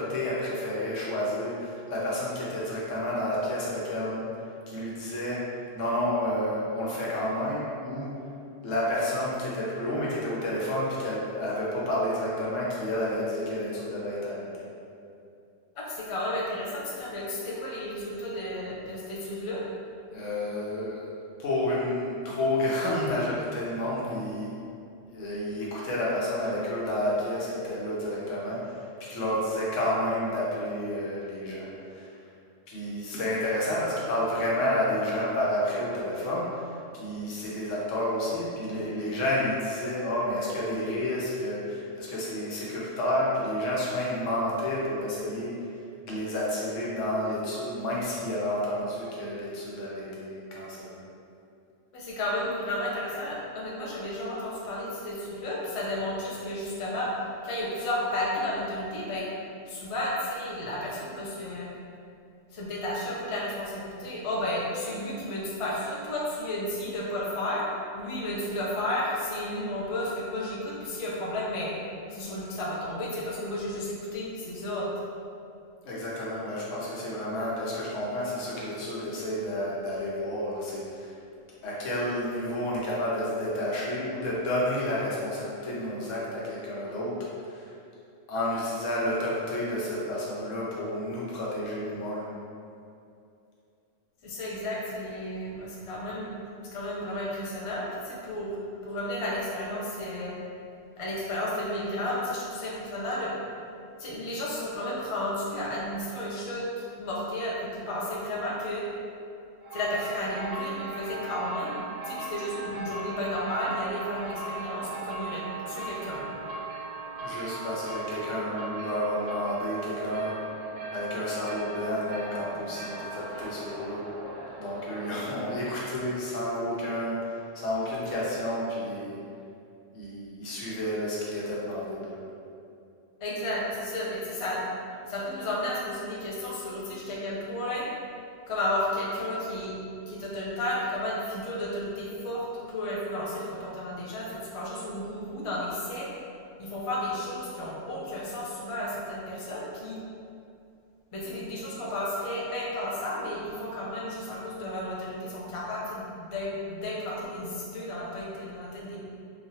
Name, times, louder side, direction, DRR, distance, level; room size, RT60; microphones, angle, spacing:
voice 1, 0.0-4.3 4.7-8.1 8.6-14.7 20.1-21.1 21.4-24.6 25.1-32.2 32.7-45.6 46.1-51.0 75.8-81.1 81.6-87.2 87.5-87.7 88.3-92.3 117.2-120.5 120.9-124.1 124.6-129.2 129.9-132.2, left 1 dB, 85° left, -5 dB, 1.1 m, -30 dB
voice 2, 15.8-19.6 51.9-57.1 57.4-59.2 59.7-61.7 62.5-67.7 67.9-71.7 72.1-74.9 94.2-96.4 96.7-100.3 101.0-103.3 104.0-108.8 109.7-116.2 133.2-134.6 135.1-137.8 138.5-139.8 140.1-146.1 146.6-150.0 151.1-159.0, left 1 dB, 55° left, -4 dB, 0.3 m, -32 dB
sound 1, 109.6-126.0, right 3 dB, 65° right, 0.7 m, -38 dB
3.0 x 2.4 x 2.7 m, 2.5 s
omnidirectional pair, 1.3 m